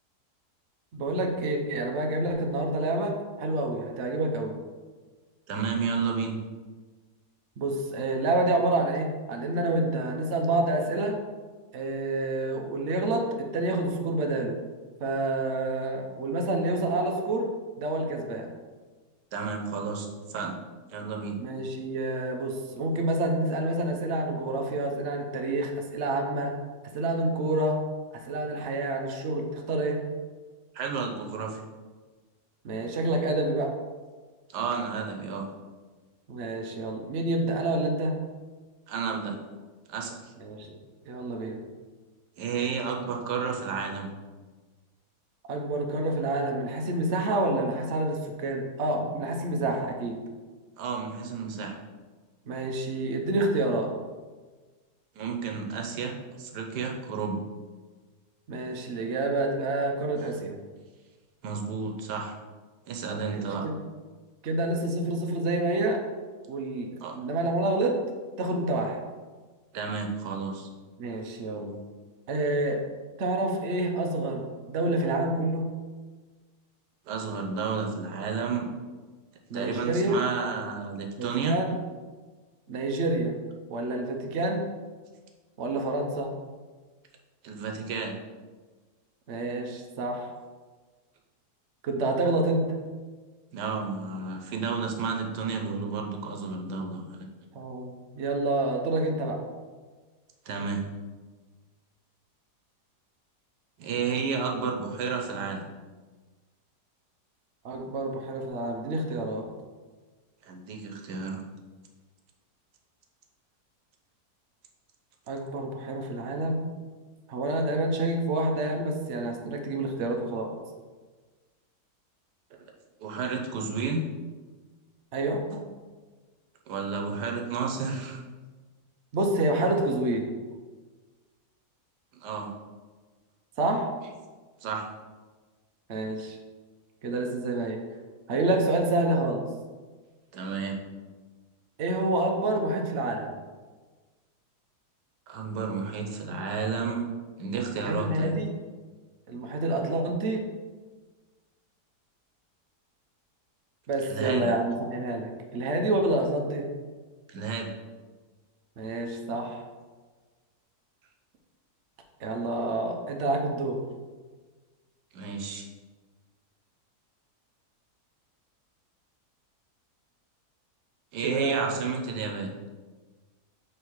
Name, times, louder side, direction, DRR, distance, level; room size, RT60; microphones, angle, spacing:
voice 1, 0.9-4.6 7.6-11.2 11.7-14.6 15.0-17.5 17.8-18.5 21.4-26.6 26.9-27.8 28.1-30.0 32.6-33.7 36.3-38.2 40.4-40.8 41.1-41.6 45.5-50.2 52.5-53.9 58.5-60.6 63.2-63.7 64.4-66.0 66.5-68.0 68.4-69.0 71.0-71.8 72.3-72.8 73.2-75.7 79.5-80.2 81.2-81.8 82.7-83.4 83.7-84.6 85.6-86.4 89.3-90.3 91.8-92.8 97.5-99.4 107.6-109.5 115.3-116.7 117.3-120.6 125.1-125.6 129.1-130.3 133.6-133.9 135.9-136.4 137.0-137.8 138.3-139.5 141.8-143.3 147.7-148.5 149.3-150.5 153.9-156.7 158.8-159.6 162.2-163.8 171.2-171.8, right 2 dB, 55° right, 2 dB, 0.9 m, -28 dB
voice 2, 5.5-6.4 19.3-20.6 20.9-21.4 30.7-31.6 34.5-35.4 38.9-39.3 39.9-40.3 42.4-44.1 50.8-51.7 55.1-57.4 61.4-62.3 62.9-63.6 67.0-67.2 69.7-70.7 77.1-78.7 79.5-81.6 87.4-88.1 93.5-97.2 100.5-100.8 103.8-105.6 110.5-111.4 123.0-124.0 126.7-128.2 132.2-132.5 134.6-134.9 140.3-140.8 145.3-147.1 147.4-148.3 154.0-154.5 157.3-157.7 165.1-165.7 171.1-172.5, right 5 dB, 85° right, 2 dB, 1.4 m, -31 dB
6.3 x 3.3 x 4.6 m, 1.4 s
omnidirectional pair, 1.7 m